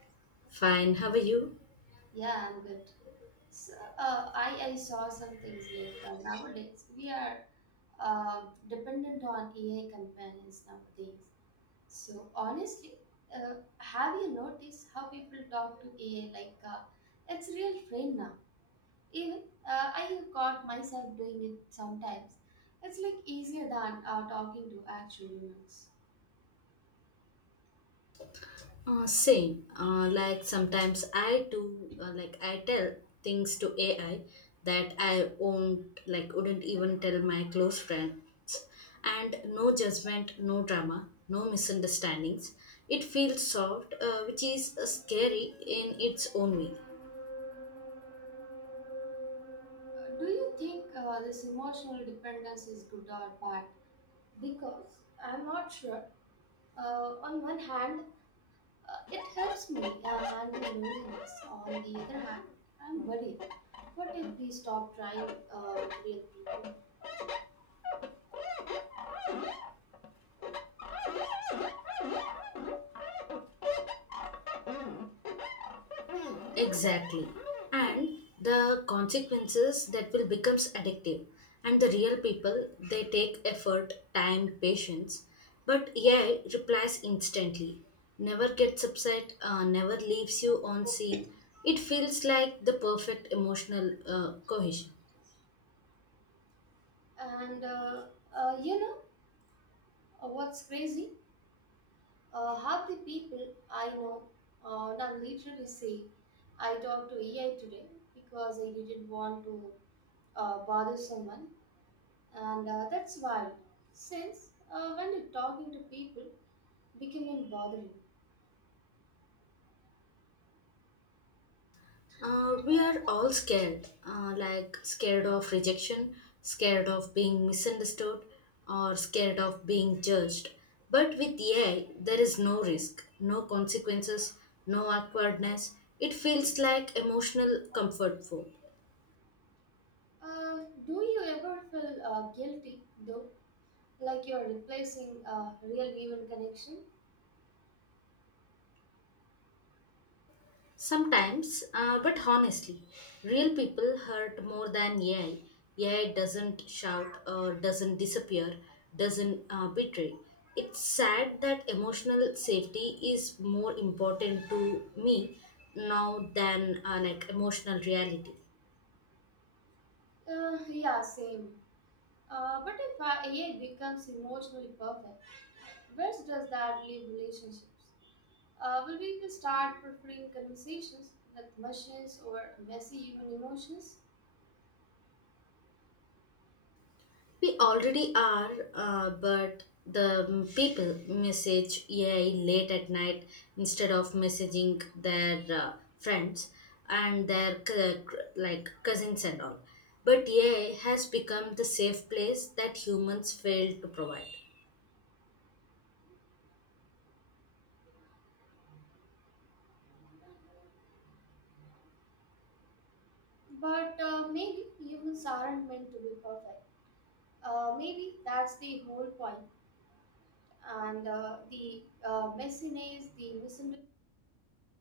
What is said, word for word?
Fine, how are you? Yeah, I'm good. So, uh, I, I saw some things like uh, nowadays we are um dependent on A I companions nowadays. So honestly, uh, have you noticed how people talk to A I like uh, it's real friend now? Even uh, I caught myself doing it sometimes. It's like easier than uh, talking to actual humans. Uh, same. Uh, like sometimes I do, uh, like I tell things to A I that I won't, like wouldn't even tell my close friends. And no judgment, no drama, no misunderstandings. It feels soft, uh, which is uh, scary in its own way. Uh, do you think uh, this emotional dependence is good or bad? Because I'm not sure. Uh, on one hand, uh, it helps me uh, handle loneliness. On the other hand, I'm worried. What if we stop trying uh, with real people? Exactly. And the consequences that will becomes addictive. And the real people, they take effort, time, patience, but A I replies instantly. Never gets upset, uh, never leaves you on scene. It feels like the perfect emotional uh, cohesion. And uh, uh, you know uh, what's crazy? Uh, half the people I know uh, now literally say, I talked to A I today because I didn't want to uh, bother someone. And uh, that's wild. Since uh, when did talking to people becoming bothering? Uh, we are all scared, uh, like scared of rejection, scared of being misunderstood, or scared of being judged. But with A I, there is no risk, no consequences, no awkwardness. It feels like emotional comfort food. Uh, do you ever feel uh, guilty though, like you're replacing uh, real human connection? Sometimes, uh, but honestly, real people hurt more than A I. A I doesn't shout or doesn't disappear, doesn't uh, betray. It's sad that emotional safety is more important to me now than uh, like emotional reality. Uh, yeah, same. Uh, but if uh, A I becomes emotionally perfect, where does that leave relationships? Uh, will people start preferring conversations with machines or messy human emotions? We already are, uh, but the mm, people message A I late at night instead of messaging their uh, friends and their c- like cousins and all. But A I has become the safe place that humans failed to provide. But uh, maybe humans aren't meant to be perfect. Uh, maybe that's the whole point. And uh, the uh, messiness, the misunderstanding.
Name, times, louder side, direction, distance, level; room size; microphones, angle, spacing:
voice 1, 0.5-1.5 5.6-6.1 28.2-32.9 33.2-38.1 38.5-46.7 76.2-76.3 76.6-77.3 77.7-81.2 81.6-83.9 84.1-85.2 85.7-87.8 88.2-91.2 91.6-94.8 122.2-128.2 128.7-130.4 130.9-132.9 133.2-134.3 134.7-135.7 136.0-138.5 150.8-155.4 155.8-158.6 158.9-160.1 160.6-165.3 165.7-168.3 187.4-189.5 189.9-195.7 196.0-199.6 200.0-204.4, left 4 dB, 45° left, 0.7 m, -31 dB
voice 2, 2.1-2.8 3.5-7.4 8.0-11.2 11.9-13.0 13.3-16.9 17.3-18.4 19.1-22.3 22.8-25.9 29.0-29.1 31.9-32.0 50.0-53.7 54.3-54.9 55.2-56.1 56.8-58.1 58.8-62.5 62.8-63.4 64.0-66.7 90.8-91.4 97.2-99.0 100.2-101.1 102.3-104.3 104.6-106.1 106.6-108.0 108.3-109.7 110.3-111.5 112.3-113.6 114.0-114.4 114.7-116.3 116.9-118.0 122.1-122.2 122.7-122.9 136.4-136.5 140.2-143.3 144.0-146.8 156.9-157.6 170.3-171.6 172.3-177.7 178.0-178.1 178.6-183.9 208.7-208.8 210.0-210.7 211.6-211.7 213.5-216.6 217.4-219.5 220.6-223.8, right 3 dB, 50° right, 1.1 m, -38 dB
sound 1, 44.5-54.8 55.2-55.3, equal, 80° right, 2.0 m, -47 dB
sound 2, 59.1-62.5 63.0-64.8 65.2-66.0 66.5-70.1 70.4-78.0, left 6 dB, 85° left, 1.3 m, -40 dB
6.6 x 3.1 x 5.0 m
omnidirectional pair, 1.3 m